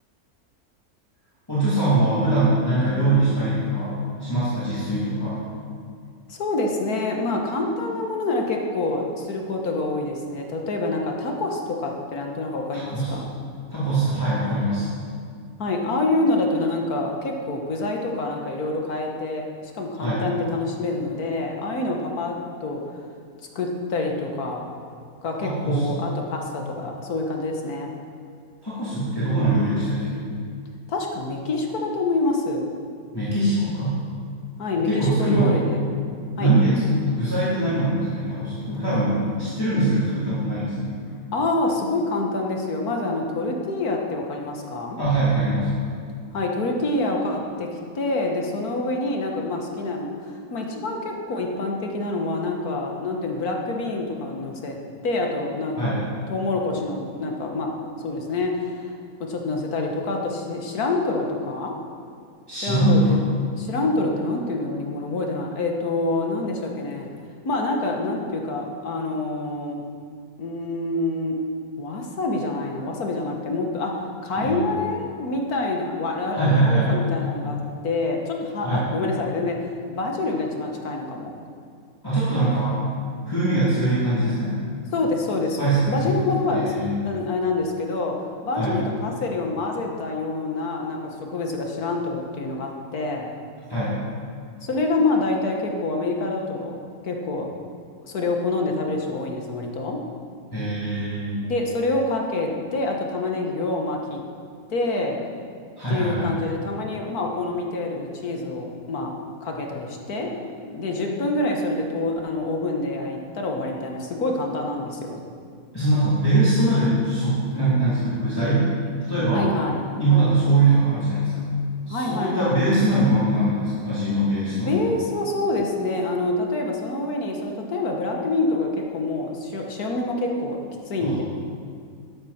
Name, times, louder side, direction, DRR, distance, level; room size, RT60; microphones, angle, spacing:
voice 1, 1.5-5.4 12.7-13.1 13.7-14.8 20.0-20.3 25.4-26.0 28.6-30.2 33.1-34.0 34.8-35.6 36.4-41.0 45.0-45.7 55.8-56.0 62.5-63.1 74.4-74.6 76.3-76.9 78.6-78.9 82.0-82.8 83.3-84.6 85.6-86.2 86.5-87.0 88.5-88.8 93.7-94.0 100.5-101.4 105.8-106.3 115.7-118.7 119.0-119.5 120.0-121.5 121.9-124.9 131.0-131.2, right 2 dB, 15° left, -12 dB, 2.9 m, -22 dB
voice 2, 6.3-13.3 15.6-22.8 23.6-24.7 25.2-27.9 30.9-32.7 34.6-35.8 36.4-36.5 41.3-45.0 46.3-47.7 48.0-54.8 55.0-56.0 56.3-58.9 59.2-61.7 62.6-63.2 63.6-67.1 67.4-69.8 70.4-71.4 71.8-73.9 74.2-77.6 77.8-79.6 79.9-81.3 84.9-88.1 88.4-93.3 94.6-96.7 97.0-97.5 98.0-100.0 101.5-104.2 104.7-105.2 105.9-109.1 109.4-110.4 110.7-115.2 119.3-119.8 121.9-122.6 124.6-130.6 130.9-131.2, left 2 dB, 90° left, 1 dB, 1.9 m, -26 dB
12.5 x 11.5 x 4.3 m, 2.2 s
omnidirectional pair, 1.5 m